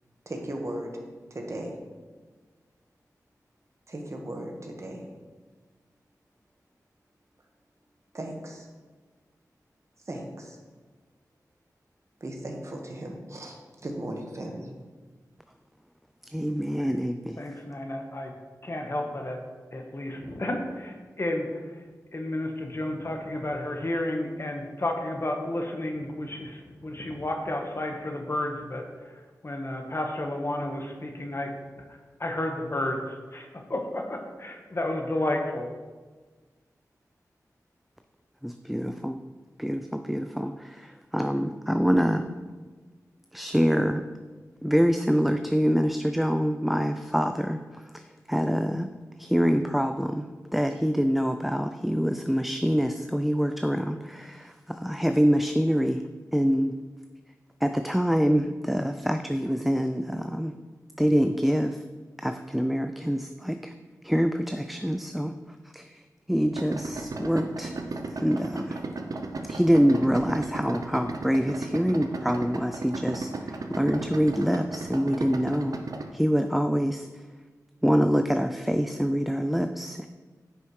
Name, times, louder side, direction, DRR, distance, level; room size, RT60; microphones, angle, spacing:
voice 1, 0.2-0.9 1.3-1.8 3.9-5.1 8.1-8.7 10.0-10.6 12.2-13.6 13.8-14.7, right 1 dB, 50° right, 1 dB, 1.4 m, -36 dB
voice 2, 16.3-17.4 38.4-39.2 39.6-42.3 43.3-44.0 44.6-48.9 49.2-56.0 56.3-56.7 57.6-60.5 61.0-61.8 62.2-63.7 64.0-65.3 65.7-66.0 66.3-67.8 68.1-68.8 69.4-75.8 76.1-77.1 77.8-80.1, equal, ahead, 8 dB, 0.4 m, -25 dB
voice 3, 17.4-18.3 18.6-19.4 19.7-21.8 22.1-35.7, left 1 dB, 40° left, 2 dB, 1.2 m, -32 dB
Idling, 66.5-76.1, right 3 dB, 65° right, 0.6 m, -36 dB
10.0 x 5.4 x 3.2 m, 1.4 s
cardioid pair, 50°, 7 cm